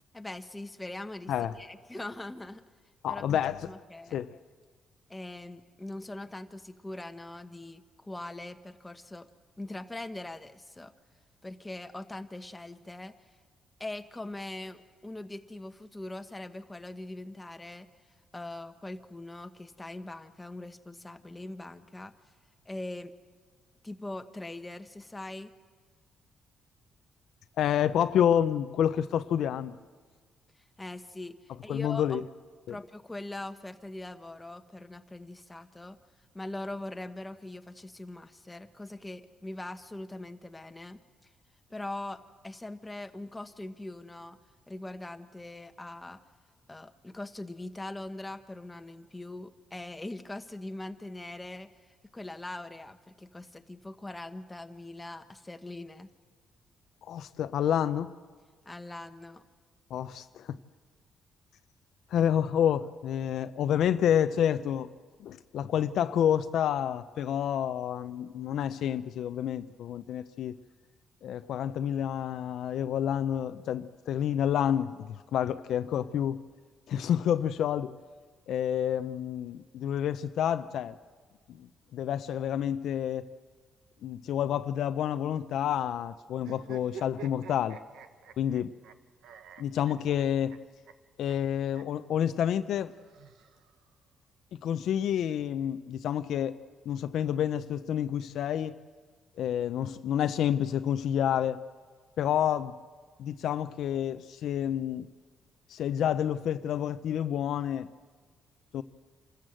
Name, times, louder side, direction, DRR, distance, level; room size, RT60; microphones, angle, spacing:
voice 1, 0.1-2.6 3.1-4.2 5.1-9.3 9.6-10.9 11.4-13.1 13.8-17.9 18.3-22.1 22.6-23.1 23.8-25.5 30.8-32.2 32.7-36.0 36.3-41.0 41.7-44.4 44.7-46.2 46.7-51.7 52.1-56.1 58.6-59.4 62.2-62.3, left 2 dB, 15° left, 8 dB, 1.1 m, -41 dB
voice 2, 3.0-3.7 4.1-4.3 27.6-29.7 31.7-32.2 32.7-32.8 57.1-58.1 59.9-60.6 62.1-64.9 65.2-70.6 71.2-76.5 76.9-77.9 78.5-81.0 81.5-83.2 84.0-87.8 88.4-88.7 89.6-90.6 91.2-92.9 94.5-96.6 96.9-98.8 99.4-101.6 102.2-102.7 103.2-105.1 105.7-107.9 108.7-108.8, left 9 dB, 75° left, 11 dB, 0.6 m, -29 dB
sound 1, 86.4-88.9 89.2-90.6 90.9-91.0 91.3-91.4 91.7-91.8 92.9-93.9, right 7 dB, 80° right, 1.0 m, -48 dB
26.5 x 14.0 x 7.7 m, 1.5 s
cardioid pair, 90°, 0 cm